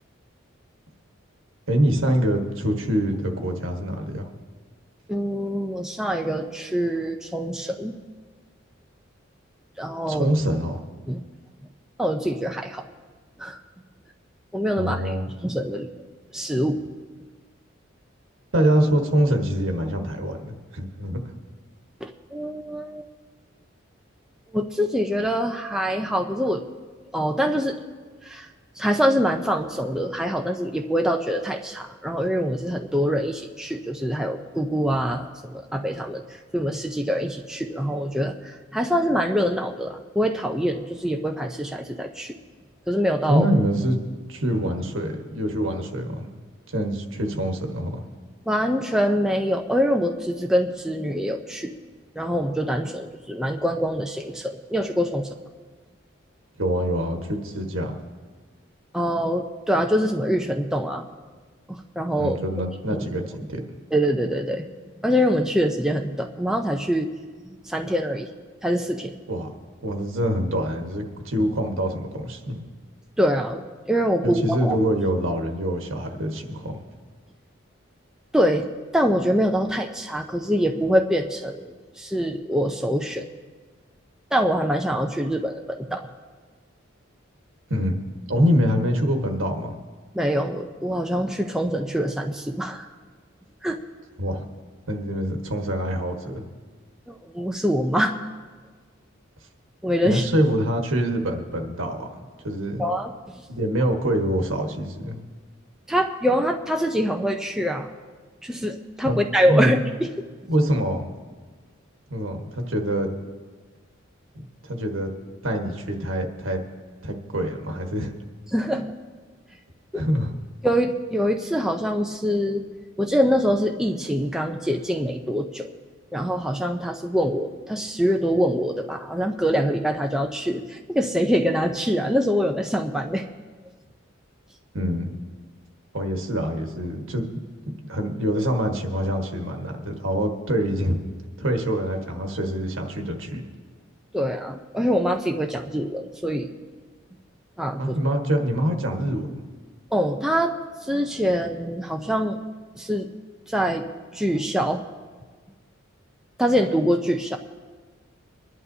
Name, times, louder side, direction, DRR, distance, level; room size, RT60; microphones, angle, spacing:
voice 1, 1.7-4.3 10.1-10.8 14.8-15.3 18.5-21.2 43.3-44.0 44.3-46.4 46.7-48.0 56.6-58.0 62.2-63.6 69.3-69.5 69.8-72.7 74.2-76.8 87.7-89.8 94.2-94.5 94.9-96.4 100.0-102.1 102.4-102.8 103.5-105.2 109.0-109.2 109.5-109.7 110.5-111.1 112.1-113.1 114.6-115.1 115.4-116.6 117.0-118.1 119.9-120.3 134.7-135.1 135.9-137.2 137.8-141.0 141.4-143.4 147.8-149.4, equal, 75° right, 3 dB, 1.4 m, -25 dB
voice 2, 5.1-7.9 9.8-10.3 11.1-11.2 12.0-12.9 13.4-13.6 14.5-15.1 15.4-15.9 16.3-16.8 22.0-23.1 24.5-26.6 27.1-27.8 28.2-28.5 28.8-42.3 42.9-43.5 48.5-51.7 52.2-55.3 58.9-61.1 61.7-62.4 62.9-63.0 63.9-64.7 65.0-67.1 67.6-68.3 68.6-69.1 73.2-73.6 73.9-74.8 78.3-78.7 78.9-83.3 84.3-86.1 90.1-92.9 93.6-93.8 97.1-98.1 99.8-100.2 102.8-103.4 105.9-107.9 108.4-110.1 118.5-118.9 119.9-120.0 120.6-122.7 123.0-125.7 126.1-133.2 144.1-146.5 147.6-148.0 149.9-150.6 150.8-152.4 152.8-153.1 153.5-153.8 154.1-154.9 156.4-157.4, equal, 5° right, 2 dB, 0.5 m, -24 dB
23.5 x 11.0 x 2.7 m, 1.5 s
head